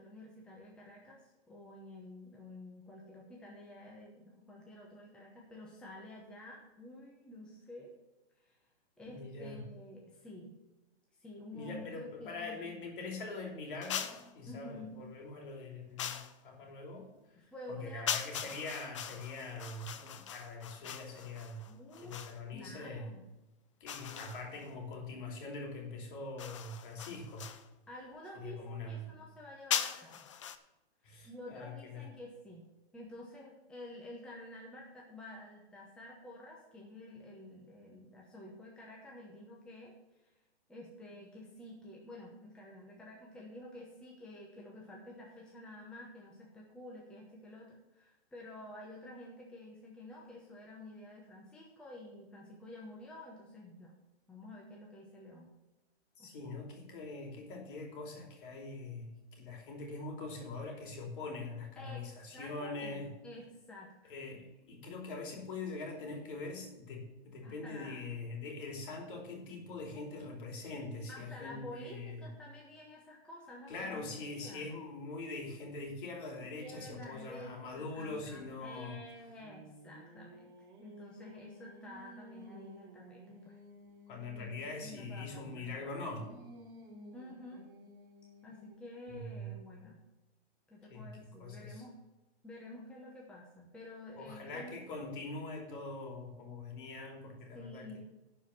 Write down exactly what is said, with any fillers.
universitario de Caracas o en, el, en cualquier hospital de allá, de cualquier otro de Caracas, pero sale allá, uy, no sé. Este, sí, sí. Un Mira, pero para, me, me interesa lo del milagro, quizás uh-huh. volvemos a lo del Papa Nuevo, Fue porque una... la verdad que sería, sería para Venezuela sería uh, canoniza, que aparte como continuación de lo que empezó Francisco. Algunos dicen una... que eso no se va a llevar a cabo y otros ah, dicen que, que sí. Entonces, el, el cardenal Baltasar Porras, que es el, el, el arzobispo de Caracas, él dijo que, este, que sí, que, bueno, el cardenal de Caracas, que él dijo que sí, que, que lo que falta es la fecha nada más, que no se especule, que este y que el otro. Pero hay otra gente que dice que no, que eso era una idea de Francisco y Francisco ya murió, entonces no. Vamos a ver qué es lo que dice León. Sí, ¿no? Qué, qué, qué cantidad de cosas que hay, que la gente que es muy conservadora que se opone a las canonizaciones. Exacto. Eh, y creo que a veces puede llegar a tener que ver, de, depende de, de el santo a qué tipo de gente represente. Si hasta las políticas también tienen esas cosas, ¿no? Claro, si, si es muy de gente de izquierda, de derecha, se apoya a Maduro, si no... Exactamente. Entonces eso está también ahí en el tapete, pues. Cuando en realidad es si hizo un milagro o no. Uh-huh. Así que, bueno, ¿qué te ¿Qué, puedo decir? Veremos, veremos qué es lo que pasa. Pero, Ojalá eh, que continúe todo como venía, porque la sí. verdad que...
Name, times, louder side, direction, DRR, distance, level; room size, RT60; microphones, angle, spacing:
voice 1, 0.0-7.9 8.4-8.6 9.0-10.6 11.2-12.8 14.5-15.0 17.4-18.1 21.7-22.2 22.5-23.2 27.9-30.3 31.2-32.6 32.9-40.3 40.7-54.0 54.3-55.5 56.2-56.3 61.8-64.2 67.4-68.0 71.1-74.7 76.6-83.6 84.4-85.7 87.1-87.7 88.4-90.0 90.7-92.0 92.4-94.8 97.5-98.0, left 1 dB, 5° left, -3 dB, 0.9 m, -50 dB
voice 2, 9.1-9.6 11.5-17.1 17.7-21.7 22.0-23.1 23.8-27.5 28.3-29.2 31.0-32.1 56.2-63.1 64.1-72.3 73.7-79.0 84.1-86.3 89.1-89.6 90.9-91.1 91.4-91.8 94.2-98.0, left 3 dB, 50° left, 2 dB, 3.0 m, -43 dB
sound 1, 13.8-14.3 16.0-16.4 18.1-22.4 23.9-24.7 26.4-27.7 29.7-30.6, left 9 dB, 30° left, 0.4 m, -40 dB
Singing, 79.1-84.5 85.1-89.0, equal, 50° right, 3.0 m, -54 dB
11.0 x 4.9 x 7.2 m, 1.0 s
hypercardioid pair, 160°, 33 cm